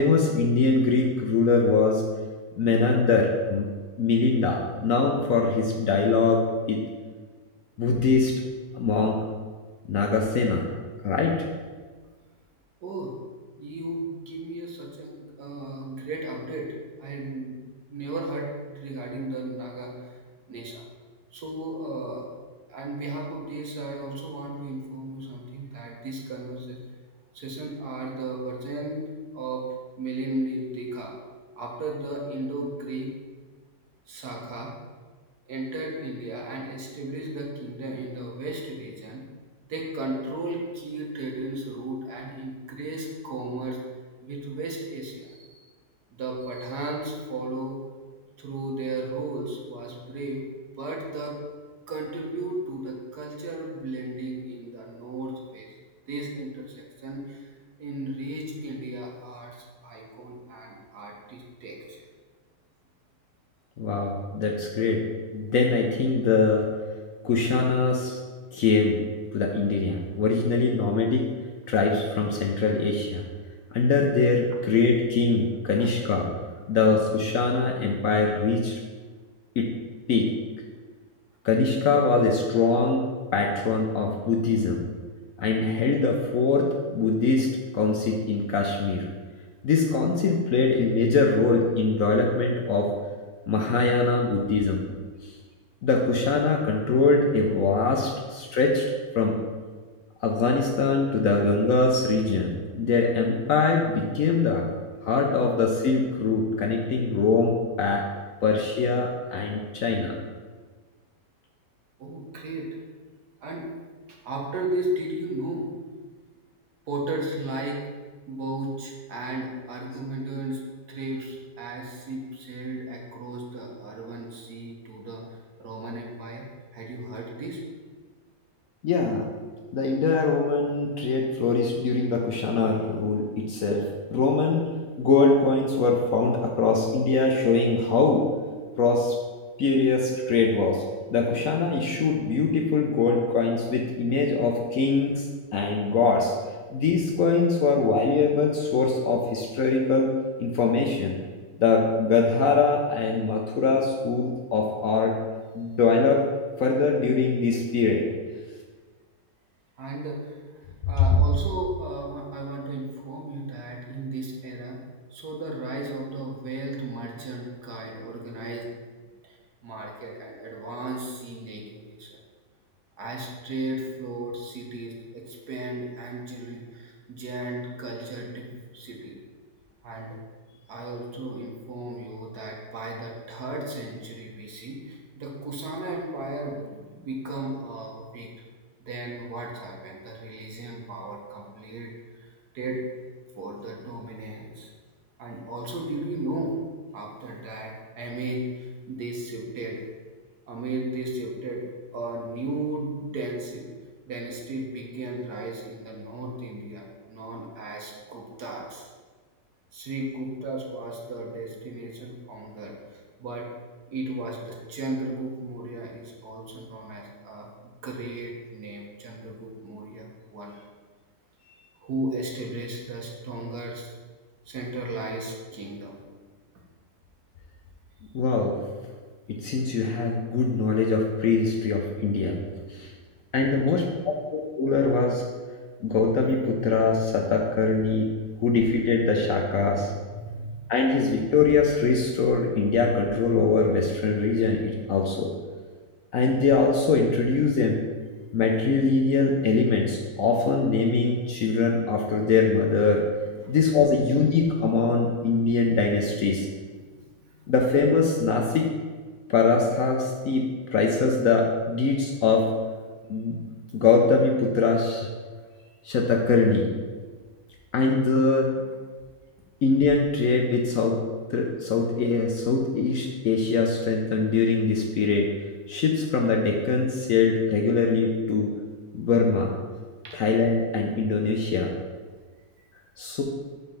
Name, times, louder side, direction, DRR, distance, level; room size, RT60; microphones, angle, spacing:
voice 1, 0.0-2.0 2.6-3.7 4.0-6.8 7.8-8.3 8.7-9.2 9.9-10.7 11.0-11.5 63.8-65.0 65.3-66.7 67.2-68.2 68.5-69.0 69.3-71.3 71.7-73.2 73.7-76.3 76.7-78.8 79.6-79.7 80.1-80.3 81.4-83.1 83.3-84.8 85.4-87.5 87.7-89.1 89.6-92.9 93.5-94.9 95.2-95.3 95.8-98.8 99.1-99.4 100.2-104.6 105.0-108.0 108.4-110.1 128.8-129.3 129.7-134.7 135.0-138.3 138.8-139.2 139.6-140.8 141.1-145.3 145.5-146.3 146.7-150.1 150.4-151.2 151.6-155.1 155.5-156.3 156.6-158.1 161.0-161.2 228.1-228.6 229.4-232.4 232.7-232.9 233.3-235.2 235.8-238.1 238.4-239.9 240.7-245.3 246.1-247.8 248.3-253.0 253.5-256.5 257.5-258.7 259.3-262.5 263.1-263.4 263.7-265.1 265.8-266.7 267.7-268.6 269.6-271.0 271.3-275.3 275.7-278.5 278.9-279.5 280.1-281.7 283.0-283.2, left 4 dB, 65° left, 1 dB, 0.9 m, -23 dB
voice 2, 12.8-13.1 13.6-16.7 17.0-17.6 17.9-20.2 20.5-20.9 21.3-22.3 22.7-26.8 27.3-29.0 29.3-29.6 30.0-31.1 31.6-33.1 34.1-34.7 35.5-39.2 39.7-43.8 44.2-45.6 46.1-47.8 48.4-50.4 50.8-51.4 51.9-55.7 56.1-57.5 57.8-62.0 75.7-75.9 112.0-112.7 113.4-113.6 114.1-115.7 116.9-117.8 118.3-120.6 120.9-127.6 155.0-155.1 159.8-160.4 160.9-164.8 165.1-168.7 169.2-169.4 169.6-172.2 173.0-179.2 179.8-180.2 180.7-188.3 188.8-191.9 192.5-192.8 193.4-194.7 195.2-196.5 196.9-199.8 200.5-201.6 201.9-203.7 204.1-208.9 209.7-213.5 213.9-220.5 221.8-223.9 224.5-226.0 232.7-232.8 233.5-233.6 239.8-240.6 253.4-253.6 257.2-257.5 280.0-280.2, right 2 dB, 65° right, 0 dB, 1.6 m, -35 dB
5.3 x 4.1 x 5.6 m, 1.4 s
omnidirectional pair, 1.9 m